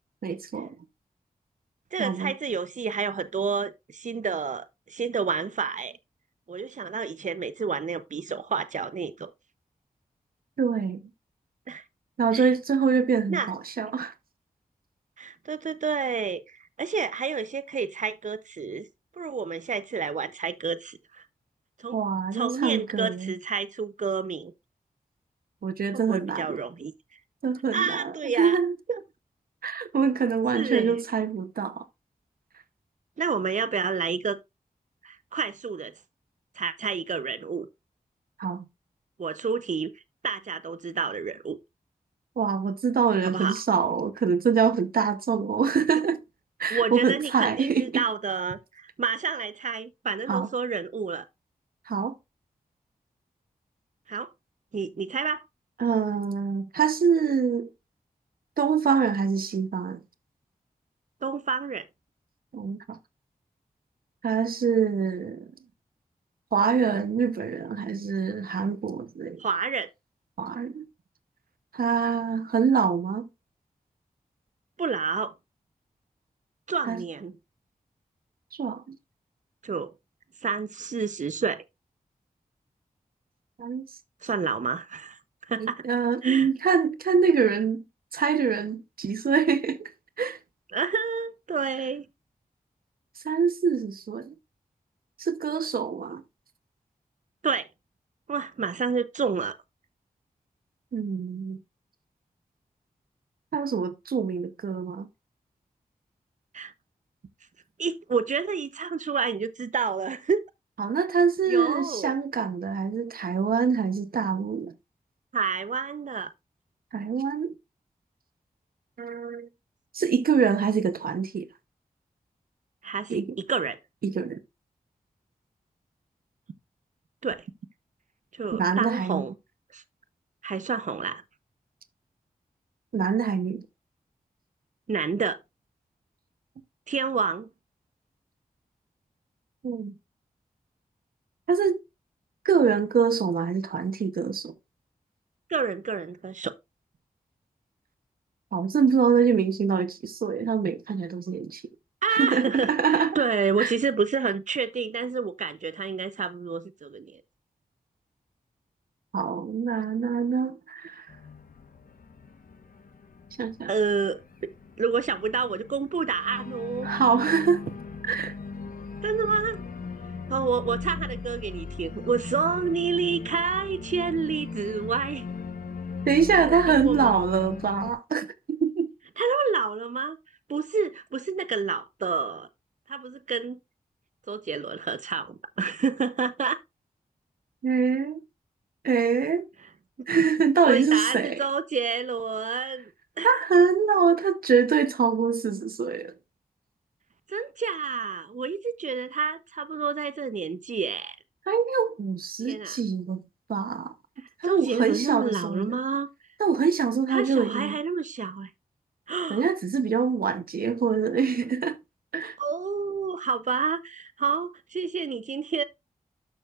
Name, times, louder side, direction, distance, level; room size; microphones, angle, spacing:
voice 1, 0.2-0.8 2.0-2.3 10.6-11.0 12.2-14.1 21.9-23.3 25.6-26.6 27.4-28.7 29.6-31.8 38.4-38.7 42.4-46.2 46.6-48.0 50.3-50.5 51.9-52.1 55.8-57.7 58.6-60.0 62.5-63.0 64.2-65.4 66.5-69.4 70.4-70.8 71.7-73.3 76.9-77.0 78.5-79.0 83.6-83.8 85.6-87.8 88.1-89.9 90.2-90.4 93.2-94.3 95.2-96.2 100.9-101.6 103.5-105.1 110.8-114.7 116.9-117.5 119.0-119.5 119.9-121.5 123.1-123.2 124.0-124.4 128.5-129.2 132.9-133.6 139.6-140.0 141.5-141.8 142.4-144.5 148.5-151.6 152.1-153.2 153.6-153.7 159.1-161.1 163.4-163.7 166.8-167.6 168.0-168.4 176.1-178.9 187.6-188.2 188.8-189.5 190.1-191.4 193.2-196.1 201.5-203.2 203.5-203.9 204.4-205.8 206.4-207.8 209.3-211.8 212.1-212.4, right 6 dB, 90° right, 0.8 m, -25 dB
voice 2, 1.9-5.9 6.5-9.3 11.7-11.8 12.3-12.5 13.3-13.5 15.2-18.9 19.2-21.2 21.8-22.0 22.3-24.5 25.9-26.9 27.7-28.6 28.9-29.0 30.5-31.0 33.2-34.4 35.0-35.9 36.6-37.7 39.2-39.9 40.2-41.6 43.2-43.6 46.7-51.2 54.1-54.3 54.7-55.4 61.2-61.8 69.4-69.9 74.8-75.3 76.7-77.4 79.6-79.9 80.4-81.6 84.2-85.8 86.2-86.5 90.7-92.1 97.4-97.7 98.3-99.5 106.5-106.7 107.8-110.4 111.5-112.1 115.3-116.3 122.8-123.2 123.5-123.8 127.2-127.5 128.3-129.3 129.7-129.8 130.4-131.2 134.9-135.4 136.9-137.5 145.5-146.5 152.0-157.2 163.7-164.5 164.8-166.9 169.0-169.6 170.3-175.3 176.4-177.1 179.2-180.2 180.5-182.5 182.9-183.6 184.3-186.6 190.7-192.9 193.2-193.3 197.3-201.2 202.5-202.8 204.4-206.1 207.1-208.5 209.1-209.4 212.4-215.6, right 5 dB, 60° right, 0.6 m, -29 dB
Organ, 161.1-177.9, left 4 dB, 75° left, 1.1 m, -39 dB
12.0 x 6.5 x 2.4 m
cardioid pair, 45°, 15 cm